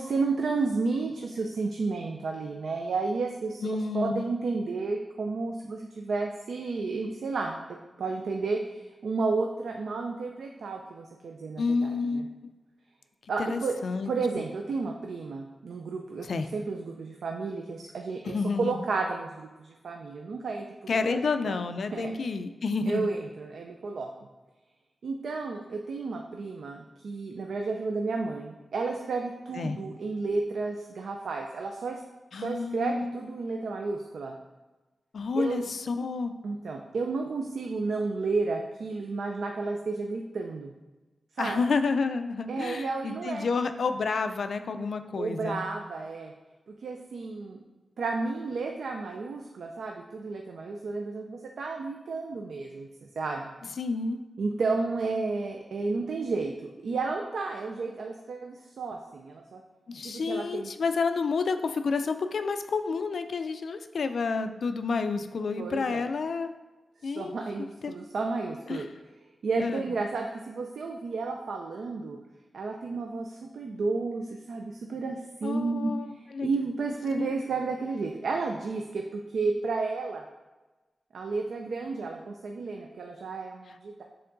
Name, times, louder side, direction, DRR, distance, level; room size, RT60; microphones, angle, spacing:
voice 1, 0.0-12.3 13.3-13.7 14.1-21.6 21.9-22.1 22.9-24.1 25.0-32.0 32.4-34.4 35.4-35.6 36.4-40.7 41.4-41.6 42.5-43.5 45.2-46.3 46.8-47.6 48.0-52.9 53.2-53.5 54.4-59.6 60.0-60.7 65.6-66.0 67.0-68.8 69.4-72.2 72.5-75.9 76.4-80.2 81.1-84.0, right 3 dB, 80° right, 2 dB, 0.4 m, -32 dB
voice 2, 3.6-4.2 11.6-12.3 13.4-14.2 16.2-16.5 18.2-18.8 20.9-23.1 29.6-29.8 32.3-33.1 35.1-36.3 41.4-45.6 53.8-54.2 59.9-66.5 67.0-67.4 67.8-67.9 68.7-68.8 69.6-69.8 75.4-76.5 77.2-77.3, left 4 dB, 65° left, 8 dB, 0.4 m, -29 dB
6.7 x 3.7 x 3.9 m, 1.2 s
wide cardioid pair, 175°, 0 cm